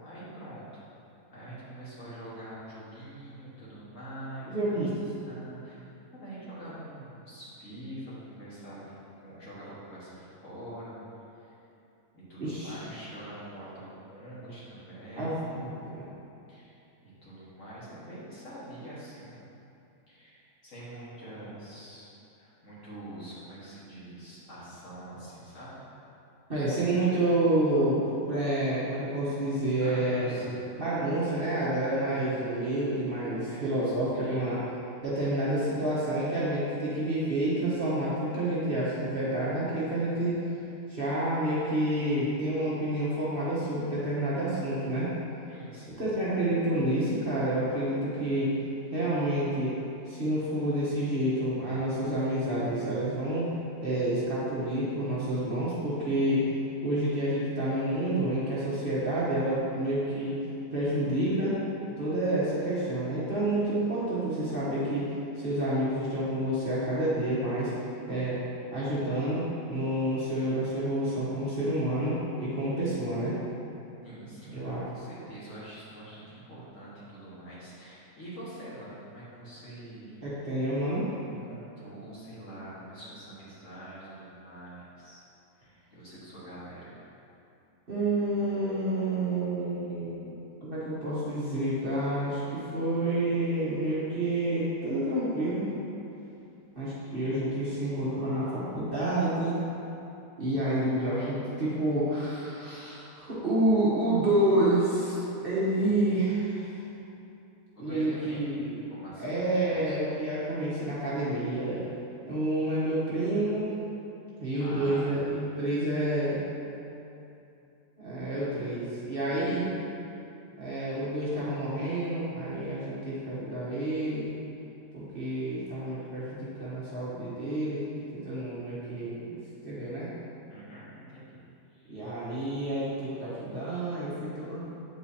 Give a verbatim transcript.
Aí pronto. Aí a gente começou a jogar um joguinho e tudo mais, Que joguinho? conversando. Aí a gente jogava uns FIFA, conversava, com- jogava conversa de fora e tudo mais. Ixi. Jogava um Mortal Kombat Ave também Maria. e tudo mais. É bem sadia, assim, sem muitas, muitos, como é que se diz? Ação, assim, sabe? É, sem muito, é, como é que eu posso dizer, é, Bagunça. bagunça, né? A galera é mais humilde, mais filosófica com uma determinada situação em que a gente tem que viver e transformar tudo que a gente acha de verdade naquilo que a gente já meio que tem uma opinião formada sobre determinado assunto, né? Eu Isso. também acredito nisso, cara. Eu acredito que realmente, se não for desse jeito, as nossas amizades elas vão é, escapulir por nossas mãos, porque hoje em dia a gente está num mundo em que a sociedade ela meio que prejudica toda essa questão, né? Então é muito importante você saber que seus amigos estão com você a cada dia mais, é, ajudando no, no seu, na sua evolução como ser humano e como pessoa, né? Sim, sim, Eu não, com acho. certeza. Eu acho isso bastante importante e tudo mais. E você, mano, como é que você É que tem eu, mano. montou, sei lá, começou essa amizade e tudo mais? E você com sua galera? Hum, como é que eu posso dizer, cara? Acho que foi meio que tudo tranquilo. Acho que a gente se encontrou na faculdade. E aí a gente, tipo, o, o dois, ele O dois meio é quem? que Como assim? é o que eu conheci na academia. Um é meu primo e o dois Ah, é, e o três é, é o três. E aí. É, o dois estava morrendo, aí a gente teve que ajudar ele, porque ele estava meio que prejudicando a saúde dele, tentando meio que, você entendeu, né? uhum, entendi. E aí a gente teve que ajudar e foi tranquilo.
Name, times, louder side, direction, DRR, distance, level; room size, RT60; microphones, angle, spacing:
voice 1, 0.0-0.8 1.3-4.6 5.3-5.8 6.1-9.0 9.2-11.0 11.3-11.5 12.1-15.4 16.5-16.7 17.0-19.5 20.1-22.1 22.4-25.8 29.7-30.5 31.9-32.3 33.4-34.6 45.5-46.0 74.0-80.1 81.2-85.2 85.6-87.0 107.8-108.5 108.9-110.0 114.6-115.1 130.5-131.4 131.7-132.1, right 1 dB, 50° left, -9 dB, 1.9 m, -45 dB
voice 2, 4.5-5.0 12.4-12.8 15.2-16.1 26.5-28.0 28.3-30.5 30.8-34.6 35.0-40.4 40.9-45.1 46.0-48.6 48.9-49.7 50.1-53.5 53.8-56.5 56.8-60.4 60.7-61.6 62.0-65.1 65.4-67.7 68.1-68.4 68.7-73.4 74.5-74.8 80.2-81.1 87.9-90.3 90.7-95.7 96.7-99.6 100.4-106.8 107.8-108.9 109.2-111.8 112.3-113.8 114.4-116.4 118.0-119.7 120.6-124.3 124.9-130.1 131.9-134.6, right 1 dB, 40° right, -9 dB, 1.1 m, -29 dB
8.4 x 4.9 x 2.8 m, 2.8 s
omnidirectional pair, 1.7 m